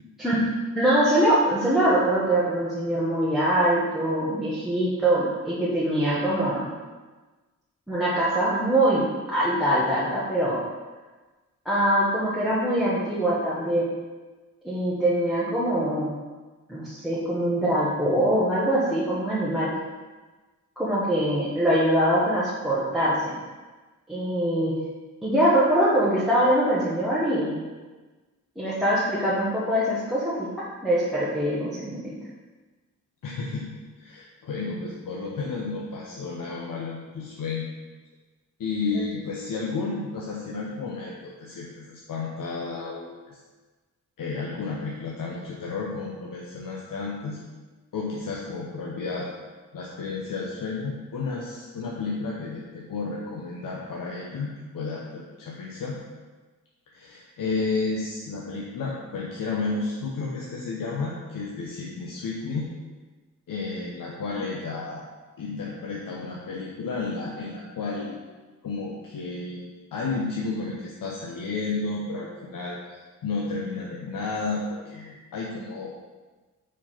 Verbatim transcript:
No, solo solo recuerdo que era por un señor muy alto, viejito, y que tenía como una casa muy alta, alta, alta, pero, ah, como que era muy antigua también, y tenía como, no sé, como un dragón, algo así, como un animal, como que lo ayudaba a transportarse. Y y ya recuerdo como que estaba hablando con el señor y y me estaba explicando un poco de esas cosas y, pa, me desperté en ese momento. Bueno, pues por lo menos no pasó la hora de tu sueño. Y pues si algún, o sea, si en algún momento te sientes espantada o pues eh, alguna película te da mucho terror, como me lo mencionaste antes, o quizás como por olvidar la experiencia del sueño, unas, una película que yo te puedo recomendar para ello, que puede darte mucha risa, es la película Cualquiera menos tú, creo que es que se llama, que es de Sydney Sweeney, en la cual ella interpreta una película en la, en la cual como que hay un chico con el que está saliendo, pero al final no terminan en nada porque hay como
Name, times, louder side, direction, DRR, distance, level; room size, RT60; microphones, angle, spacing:
voice 1, 0.7-6.7 7.9-10.6 11.6-13.9 14.6-16.1 16.7-19.7 20.8-23.4 24.1-24.7 25.2-27.6 28.6-32.1, right 1 dB, ahead, -10 dB, 1.1 m, -23 dB
voice 2, 33.2-37.7 38.6-43.4 44.2-47.4 47.9-49.3 49.7-56.0 56.9-62.7 63.5-65.0 65.4-68.2 68.6-75.9, left 4 dB, 90° left, -3 dB, 0.9 m, -32 dB
4.8 x 4.8 x 5.7 m, 1.3 s
wide cardioid pair, 145°, 33 cm